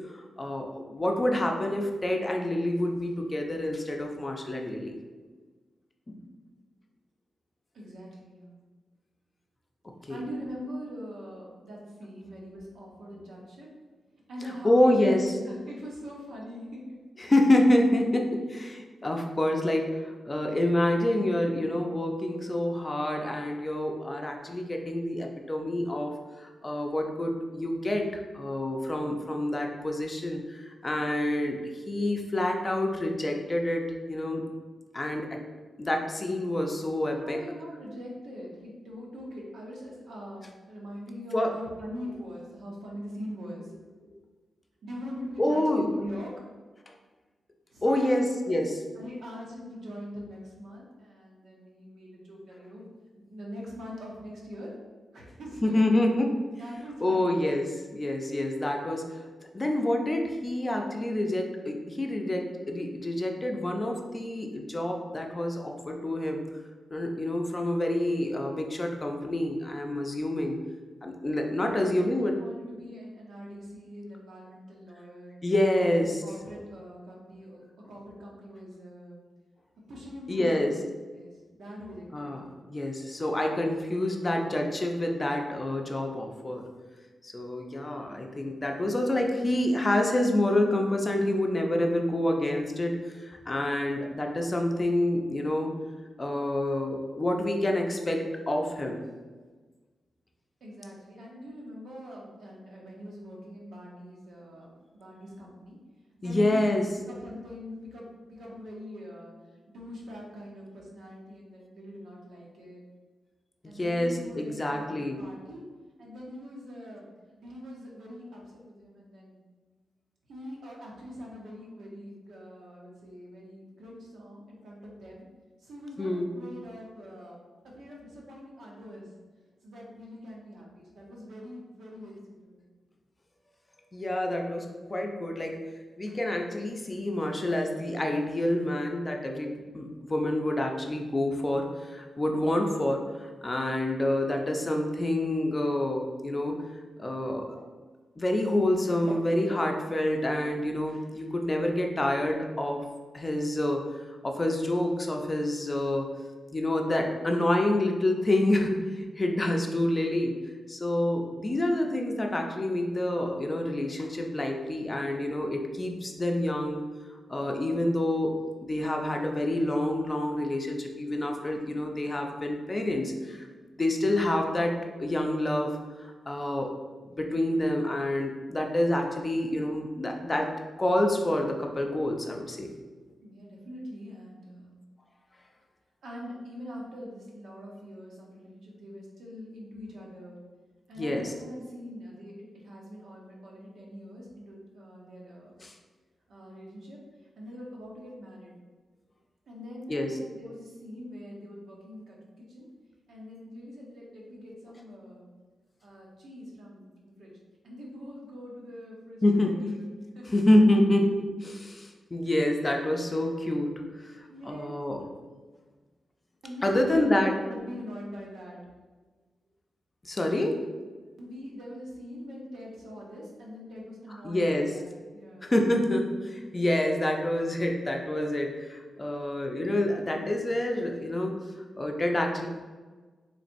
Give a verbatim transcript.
Uh, what would happen if Ted and Lily would be together instead of Marshall and Lily? And you Okay. remember uh, that scene where he was offered a judgeship and how Oh, he yes. just, it was so funny. Of course, like uh, imagine you're, you know, working so hard and you are actually getting the epitome of uh, what could you get uh, from from that position, and he flat out rejected it, you know, and at, that scene was so No, he epic. did not reject it. He to- took it. I was just uh, reminding you of For how funny it was, how funny the scene was. Do you want to be judging in oh New York? oh So yes, yes. I asked him to join the next month, and then he made a joke that, you know, the next month of next year. So that was Oh funny. yes, yes, yes. That was. Then what did he actually reject? He reject re- rejected one of the job that was offered to him. uh, You know, from a very uh, big shot company. I am assuming. I'm n- not Yes, assuming, he but wanted to be an N R D C, an environmental lawyer, and the yes, corporate uh, company, uh, a corporate company was uh, pushing him towards that. yes. Yes, that he rejected. Uh, yes. So I confused that judgeship with that uh, job offer. So yeah, I think that was also like he has his moral compass and he would never ever go against it. And that is something, you know, uh, what we can expect of him. Exactly. And do you remember um, and uh, when he was working in Barney's uh, Barney's company, and then he used to pick Yes. up something, pick up pick up a very uh, douchebag kind of personality, and then Lily did not like it. And then Lily Yes, was going to the exactly. party, and then he was uh, Lily was very upset with him, and then he uh, actually sang a very very uh, I will say very cringe song in front of them, so he was not Hmm. afraid of uh, afraid of disappointing others so that Lily can be happy. So that was very very very sweet of him. Yeah, that was quite good. Like, we can actually see Marshall as the ideal man that every m- woman would actually go for, would want for. And uh, that is something, uh, you know, uh, very wholesome, very heartfelt, and, you know, you could never get tired of his. Uh, of his jokes, of his, uh, you know, that annoying little thing he does to Lily. So these are the things that actually make the, you know, relationship lively, and, you know, it keeps them young, uh, even though they have had a very long long relationship, even after, you know, they have been parents, they still have that young love uh, between them, and that is actually, you know, that that calls for the couple goals, I would say. Yeah, definitely. And uh, and even after this lot of years of relationship, they were still into each other. And I Yes. remember that scene. Uh, they it, it has been al- already ten years into uh, their uh, uh, relationship, and then they were about to get married. And then uh, Yes. there there was a scene where they were working in kitch- kitchen, and then Lily said, "Let, let me get some uh, uh, cheese from from the fridge," and they both go to the fridge to get it. Yes, that was so cute. Yes. uh, And we Other than we that, were not being annoyed by that. sorry. We There was a scene when Ted saw this, and then Ted was annoyed by Yes. that. Yeah. Yes, that was it. That was it. Uh, you know, that is where, you know, uh, Ted actually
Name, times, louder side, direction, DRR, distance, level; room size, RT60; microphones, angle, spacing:
voice 1, 0.1-4.9 10.1-10.2 14.6-15.2 17.2-26.1 26.4-31.6 31.9-34.4 34.9-35.4 35.8-37.4 41.3-41.5 45.4-45.9 47.8-48.8 55.6-56.3 57.0-59.2 59.5-66.4 66.9-70.6 71.0-72.4 75.4-76.2 80.3-80.7 82.1-82.4 82.7-86.6 87.2-95.7 96.2-99.0 106.2-106.9 113.6-115.2 126.0-126.3 133.9-135.6 136.0-146.6 147.0-147.7 148.2-152.8 153.1-153.8 154.2-156.1 156.5-160.3 160.7-166.8 167.3-168.3 168.6-173.5 173.8-176.7 177.1-180.5 180.8-182.7 191.0-191.3 195.6-195.7 199.9-200.2 209.2-209.6 210.3-214.1 214.4-215.0 216.6-217.3 220.0-220.6 224.2-224.7 225.4-231.4 231.8-232.5, left 1 dB, 30° left, 2 dB, 0.5 m, -27 dB
voice 2, 7.7-8.6 10.1-13.7 14.3-17.0 37.1-44.1 44.8-46.3 47.7-48.2 49.0-52.8 53.2-54.7 55.1-56.0 56.6-57.3 71.6-75.3 75.8-77.6 77.9-79.2 79.9-80.7 81.1-82.5 100.6-105.8 106.2-106.7 107.0-109.3 109.7-112.8 113.6-115.6 116.0-117.1 117.4-119.4 120.3-125.3 125.6-129.1 129.6-132.7 183.2-184.8 186.0-190.4 190.9-195.5 196.3-197.0 197.4-198.5 199.5-202.7 203.1-205.3 205.8-207.3 207.6-209.8 210.1-210.6 214.3-214.8 216.4-218.6 221.2-225.5, equal, 85° right, -3 dB, 0.9 m, -43 dB
4.0 x 3.2 x 2.6 m, 1.3 s
cardioid pair, 85°, 0 cm